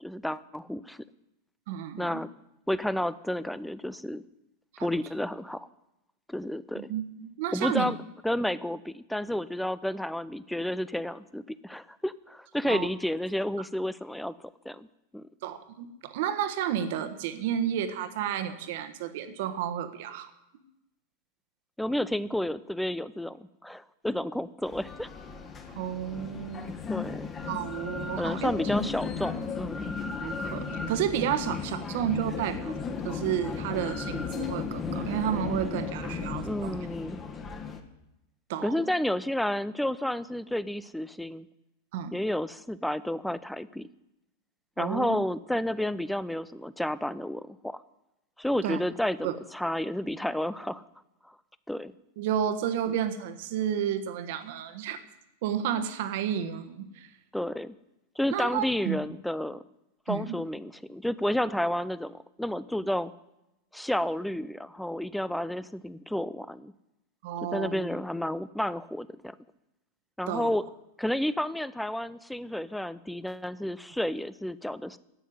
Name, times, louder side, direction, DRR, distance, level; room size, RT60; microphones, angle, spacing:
voice 1, 0.0-1.0 2.0-2.3 2.7-4.2 4.8-5.7 6.3-6.9 7.5-8.0 8.2-14.4 14.6-14.9 15.1-15.3 21.8-25.1 26.9-27.3 28.2-29.9 36.4-37.2 38.6-41.5 42.1-43.9 44.8-47.8 48.4-50.8 51.7-51.9 52.9-53.0 57.3-57.8 58.2-59.6 60.1-63.1 63.7-66.7 67.4-69.4 70.2-70.6 71.0-75.0, left 1 dB, ahead, 17 dB, 0.6 m, -31 dB
voice 2, 1.7-2.2 4.7-4.9 6.7-7.9 12.7-12.9 15.4-20.3 25.7-26.7 27.5-28.5 30.2-32.7 33.0-36.8 38.5-38.9 41.9-42.1 44.8-45.2 48.6-48.8 49.2-49.4 52.2-55.0 55.4-57.1 58.3-59.0 60.1-60.3 67.2-67.9 70.3-70.5, right 9 dB, 50° right, 10 dB, 1.4 m, -31 dB
sound 1, 24.6-37.8, left 5 dB, 20° left, 1.7 m, -35 dB
13.0 x 9.1 x 9.6 m, 0.91 s
figure-of-eight pair, 90°, 0 cm